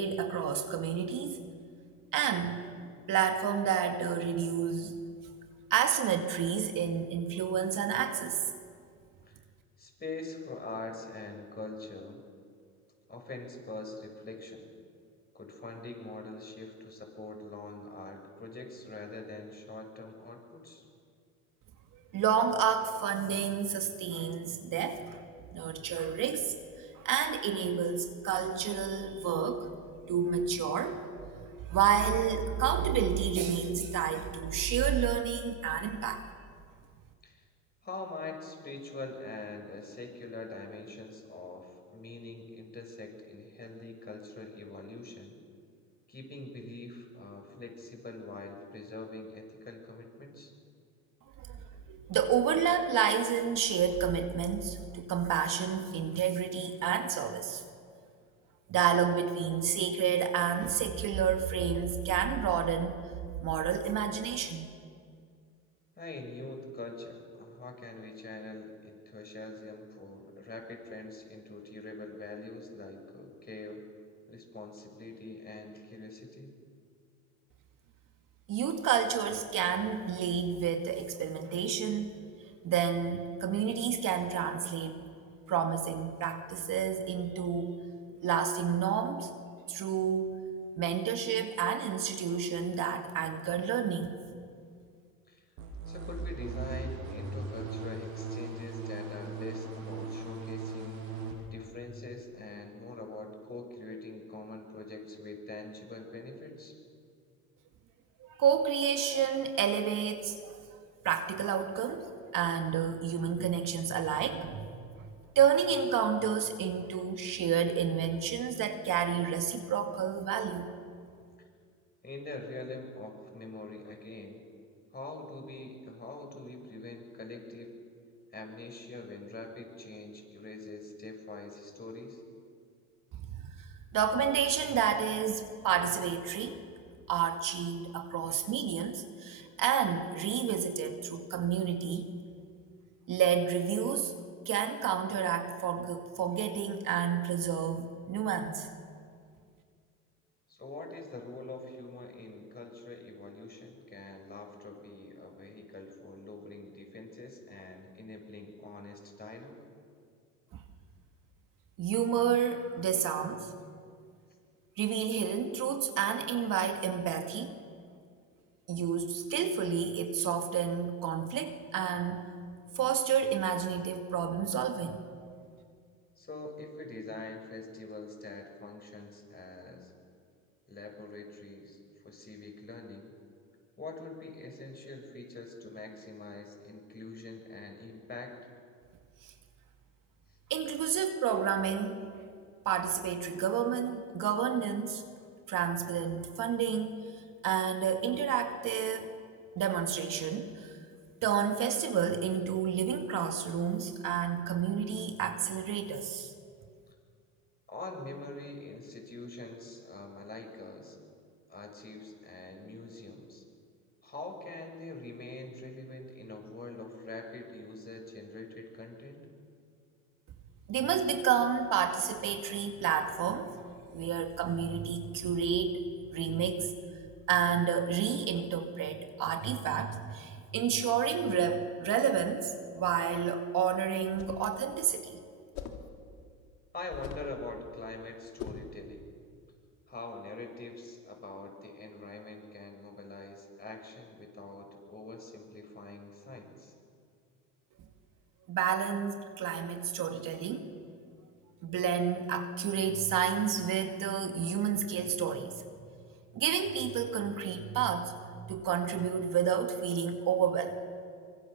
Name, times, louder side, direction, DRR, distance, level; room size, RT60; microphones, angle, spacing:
voice 1, 0.0-1.4 2.1-2.6 3.1-5.0 5.7-8.4 22.1-25.2 25.5-29.7 30.1-31.0 31.3-36.3 51.4-51.6 51.9-57.6 58.7-63.0 63.4-64.7 78.5-82.1 82.6-85.0 85.5-87.8 88.2-89.3 89.7-90.5 90.8-94.2 108.2-110.6 111.0-114.7 115.4-120.7 133.3-136.6 137.1-142.1 143.1-144.1 144.5-148.7 160.5-160.6 161.8-163.5 164.8-167.5 168.7-172.3 172.8-175.0 189.2-189.3 190.5-192.0 192.7-195.0 195.5-197.0 197.4-199.1 199.6-200.8 201.2-206.3 220.7-223.5 223.9-225.8 226.1-226.7 227.3-235.2 248.5-250.7 251.6-255.6 255.8-255.9 256.3-260.8, right 8 dB, 50° right, 6 dB, 2.3 m, -30 dB
voice 2, 9.8-12.2 13.1-14.7 15.3-20.9 37.2-37.5 37.8-45.4 46.1-50.5 51.5-51.8 66.0-73.8 74.3-76.5 95.3-95.4 95.9-101.3 101.5-106.7 122.0-124.4 124.9-127.7 128.3-132.2 138.2-138.6 150.5-159.6 176.2-179.9 180.7-183.1 183.8-188.3 206.9-207.0 207.7-211.0 211.5-213.4 214.0-219.3 236.7-239.0 239.9-246.7, left 2 dB, 20° left, 4 dB, 6.7 m, -44 dB
sound 1, 95.6-101.4, right 3 dB, 80° right, 7.9 m, -38 dB
sound 2, 234.0-234.5 235.5-235.9 236.9-237.3 238.4-238.7, left 8 dB, 70° left, 3.0 m, -41 dB
25.5 x 24.0 x 7.0 m, 2.2 s
hypercardioid pair, 75°, 42 cm